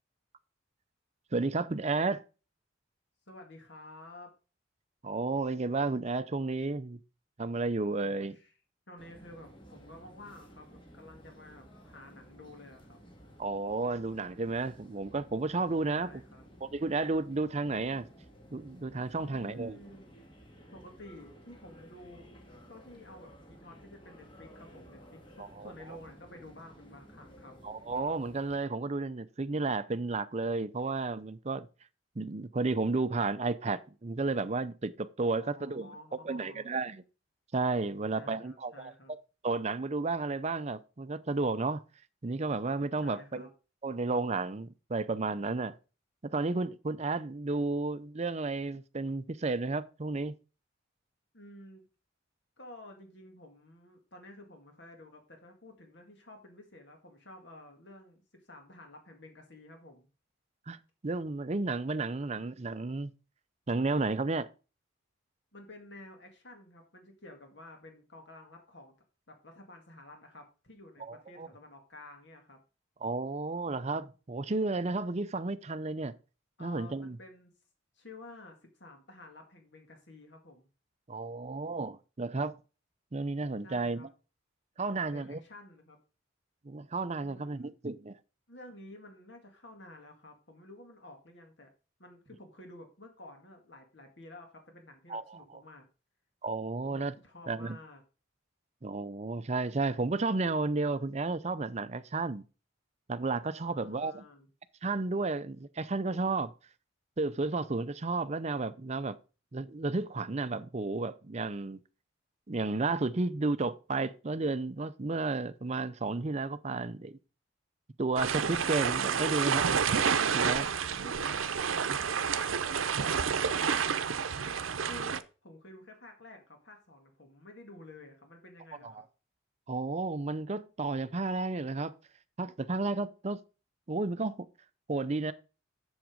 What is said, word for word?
สวัสดีครับคุณแอดสวัสดีครับอ๋อเป็นไงบ้างคุณแอดช่วงนี้ทำอะไรอยู่เอ่ยช่วงนี้คือแบบผมก็ว่างๆครับแบบกำลังจะมาแบบหาหนังดูเลยอะครับอ๋อดูหนังใช่ไหมผมผมก็ผมก็ชอบดูนะใช่ผมครับปกติคุณแอดดูดูทางไหนอ่ะดูดูทางช่องทางไหนเอ่ยปกติที่ผมดูก็ที่เอาแบบซีพอดที่จะเป็น Netflix ครับผม Netflix อ๋ส่วนในโรงออ่ะก็ไปดูบ้างเป็นบางครั้งครับอ๋อเหมือนกันเลยผมก็ดูใน Netflix นี่แหละเป็นหลักเลยเพราะว่ามันก็พอดีผมดูผ่าน iPad มันก็เลยแบบว่าติดกับตัวก็อ๋อสะดวกพกไปไหนก็ได้ใช่เวลาใช่ไปข้างนอกก็ครับใช่ครับก็โหลดหนังมาดูบ้างอะไรบ้างอ่ะมันก็สะดวกเนาะทีนี้ก็แบบว่าไม่ต้องใช่แบบไปครับเข้าในโรงหนังอะไรประมาณนั้นอ่ะแล้วตอนนี้คุณคุณแอดดูเรื่องอะไรเป็นพิเศษไหมครับช่วงนี้อืมก็จริงๆผมตอนนี้คือผมไม่ค่อยได้ดูครับแต่ถ้าพูดถึงเรื่องที่ชอบเป็นพิเศษแล้วผมชอบเอ่อเรื่องสิบสามทหารลับแห่งเบงกาซีครับผม เรื่องมันเอ้ยหนังเป็นหนังหนังหนังหนังแนวไหนครับเนี่ยมันเป็นแนวแอคชั่นครับมันจะเกี่ยวกับว่าเป็นกองกำลังรับของแบบรัฐบาลสหรัฐนะครับที่อยู่ในอ๋ประเทศแถวตะวันอออกกลางเนี่ยครับอ๋อเหรอครับโหชื่ออะไรนะครับเมื่อกี้ฟังไม่ทันเลยเนี่ยเออน่าสนใจ มันเป็นชื่อว่าสิบสามทหารลับแห่งเบงกาซีครับผมอ๋อเหรอครับเรื่องนี้น่าสนใช่ใจครับเข้านานยังเนี่ยเป็นแอคชั่นนะครับเข้านานอืมยังครับในเน็ตฟลิกเนี่ยเรื่องนี้มันน่าจะเข้านานแล้วครับผมไม่รู้ว่ามันออกหรือยังแต่มันคือผมเคยดูแบบเมื่อก่อนเมื่อหลายหลายปีแล้วครับแต่เป็นหนังที่อ๋แบบสนุกอมากอ๋อๆแบบน่าชอบมากอ๋อใช่ใช่ผมก็ชอบแนวเดียวกับคุณแอดชอบหนังหนังแอคชั่นหลักๆก็ชอบอ่แบบว่าาแอคชั่นด้วยแอคชั่นก็ชอบสืบสวนสอบสวนก็ชอบแล้วแนวแบบแนวแบบระระทึกขวัญน่ะแบบโหแบบอย่างอย่างล่าสุดที่ดูจบไปเมื่อเดือนเมื่อเมื่อประมาณสองเดือนที่แล้วก็ผ่านตัวสควิดเกมได้ดูไหมครับคุณแอด คือผมเคยดูแค่ภาคแรกครับภาคสองเนี่ยผมไม่ได้ดูเลยครับมันเป็นยังไงเหรอครับอ๋อมันก็ต่อจากภาคแรกเนี่ยแหละครับภาคแต่ภาคแรกก็ก็โอ้ยมันก็โหโหดดีนะ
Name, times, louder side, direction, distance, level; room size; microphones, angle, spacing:
voice 1, 1.3-2.2 5.0-7.0 7.4-8.4 13.4-16.1 16.6-18.0 18.5-19.8 25.6-25.7 27.6-31.7 32.2-35.9 36.3-37.0 37.5-38.9 39.4-41.8 42.2-43.5 43.8-45.7 46.2-50.3 60.7-60.8 61.0-63.1 63.7-64.5 71.0-71.5 73.0-76.1 76.6-77.2 81.1-82.6 83.1-84.1 84.8-85.4 86.6-88.2 95.1-95.4 96.4-97.1 97.5-97.8 98.8-102.4 103.1-104.2 104.8-106.5 107.2-109.2 109.5-111.8 112.5-117.2 118.0-119.8 120.3-120.7 128.8-129.0 129.7-131.9 132.4-133.4 133.9-134.4 134.9-135.3, right 3 dB, 35° right, 0.5 m, -32 dB
voice 2, 3.3-4.4 8.0-8.5 8.9-13.0 15.9-16.4 19.2-20.1 20.7-22.3 22.7-27.6 35.3-36.6 37.9-39.1 43.0-43.5 51.3-51.8 52.6-60.1 65.5-68.9 69.3-72.6 76.6-77.5 77.9-80.7 83.6-84.1 84.9-86.0 87.2-87.7 88.5-91.7 92.0-95.9 96.8-98.0 103.6-104.5 120.3-123.9 124.5-129.0, left 1 dB, 60° left, 2.1 m, -52 dB
sound 1, 9.0-28.6, equal, 25° left, 2.1 m, -55 dB
sound 2, 118.2-125.2, right 6 dB, 85° right, 0.7 m, -29 dB
7.6 x 7.2 x 5.2 m
head